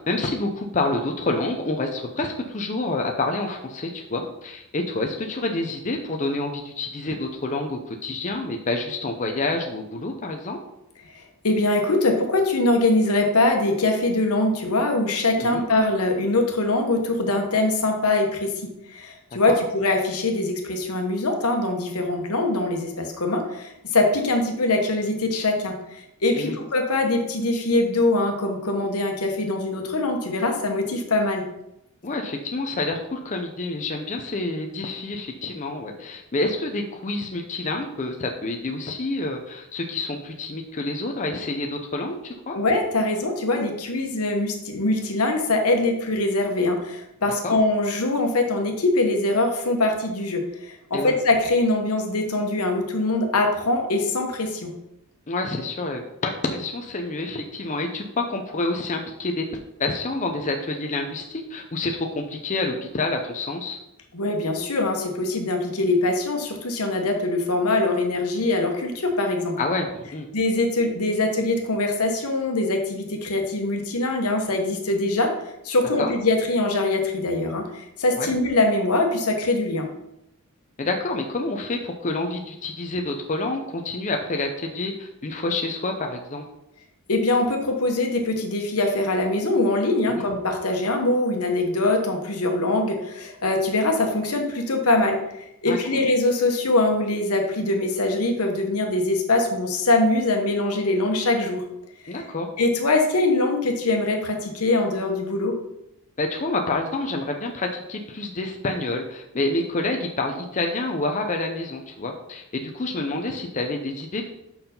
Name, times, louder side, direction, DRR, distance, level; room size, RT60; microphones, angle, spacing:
voice 1, 0.1-10.6 15.4-15.7 19.5-19.6 26.3-26.6 32.0-42.6 47.4-47.6 50.9-51.1 55.3-63.8 69.6-70.3 76.0-76.1 78.2-78.3 80.8-86.4 90.1-90.3 95.7-96.0 102.1-102.5 106.2-114.2, left 2 dB, 35° left, 3 dB, 0.6 m, -28 dB
voice 2, 11.1-18.5 18.9-31.4 42.5-54.7 64.1-69.6 70.3-75.3 75.6-79.9 87.1-95.2 95.6-101.6 102.0-102.1 102.6-105.5, left 2 dB, 80° left, 3 dB, 1.2 m, -23 dB
5.6 x 4.6 x 5.2 m, 0.85 s
head